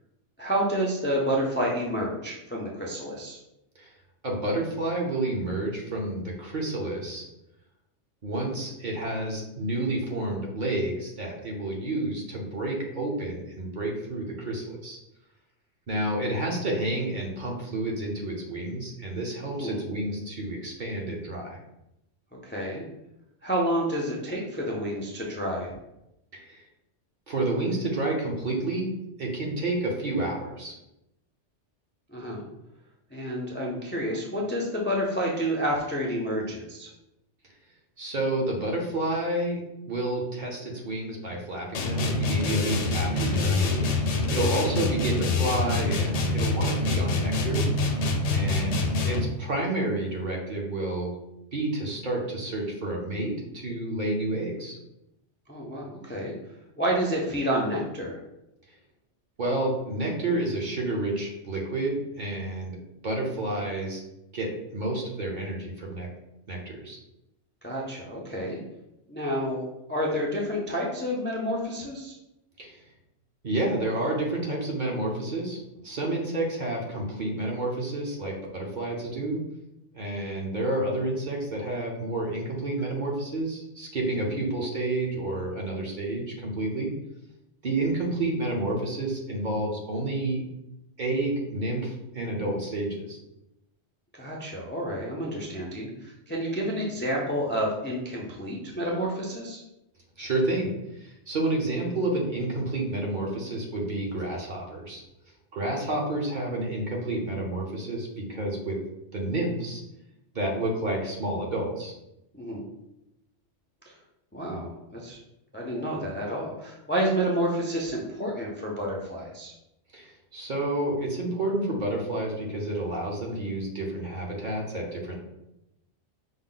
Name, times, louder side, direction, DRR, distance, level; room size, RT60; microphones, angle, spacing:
voice 1, 0.4-3.4 19.4-19.8 22.4-22.8 23.4-25.7 32.1-32.5 33.1-36.9 47.5-47.8 55.5-56.3 56.8-58.2 67.6-68.6 69.1-72.2 94.1-99.6 112.3-112.6 113.9-114.0 114.3-115.2 115.5-119.5, equal, 15° left, -3 dB, 0.4 m, -29 dB
voice 2, 4.2-7.2 8.2-15.0 15.9-21.6 26.3-26.6 27.3-28.9 29.2-30.7 38.0-39.6 39.9-43.9 44.3-47.6 48.3-51.1 51.5-54.8 59.4-62.8 63.0-64.0 64.3-66.1 66.5-67.0 72.6-72.8 73.4-79.4 79.9-86.9 87.6-90.5 91.0-93.2 100.2-105.0 105.5-108.8 109.1-109.8 110.3-111.9 119.9-125.2, right 2 dB, 45° right, -2 dB, 0.9 m, -30 dB
sound 1, 41.7-49.4, left 3 dB, 80° left, 0.9 m, -26 dB
5.3 x 2.1 x 3.8 m, 0.88 s
omnidirectional pair, 1.2 m